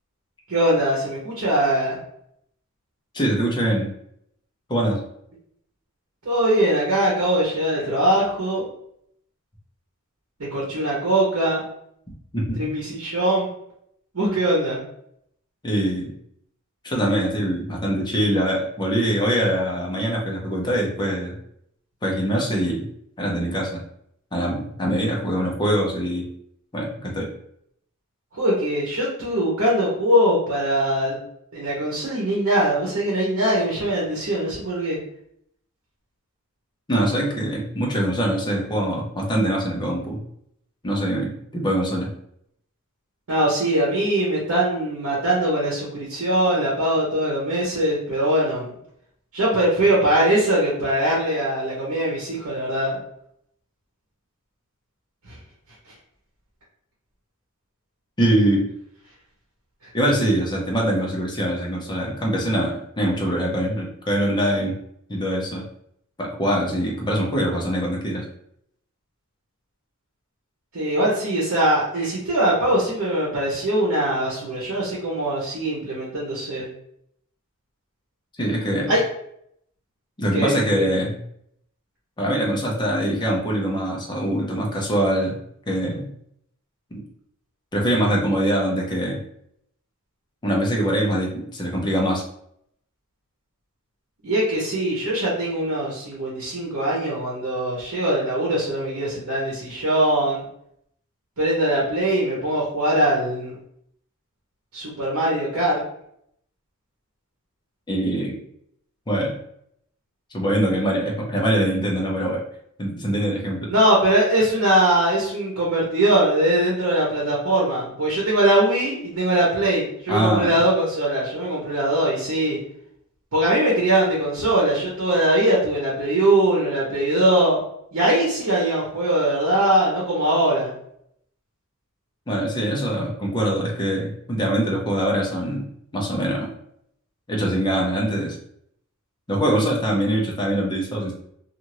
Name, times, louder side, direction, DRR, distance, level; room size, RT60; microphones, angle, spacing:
voice 1, 0.5-2.0 6.2-8.7 10.5-11.6 12.6-13.5 14.1-14.8 28.3-31.2 31.5-35.0 43.3-48.7 49.3-53.0 70.7-76.7 78.9-79.0 80.3-80.9 94.2-100.4 101.4-103.6 104.7-105.8 113.7-122.6 123.3-127.6 127.9-130.7, right 1 dB, 70° right, -5 dB, 1.0 m, -21 dB
voice 2, 3.1-3.9 4.7-5.0 12.3-12.7 15.6-16.1 16.8-21.4 22.0-22.8 23.2-23.8 24.3-26.3 26.7-27.3 36.9-40.2 40.8-42.1 58.2-58.6 59.9-64.7 65.1-65.6 66.2-68.2 78.4-78.9 80.2-81.2 82.2-85.4 85.7-86.1 86.9-87.0 87.7-89.2 90.4-92.2 107.9-108.4 109.1-109.4 110.3-112.4 112.8-113.7 120.1-120.5 132.3-136.5 137.3-138.4 139.3-141.1, right 1 dB, 20° left, -2 dB, 0.6 m, -23 dB
2.7 x 2.5 x 3.0 m, 0.70 s
head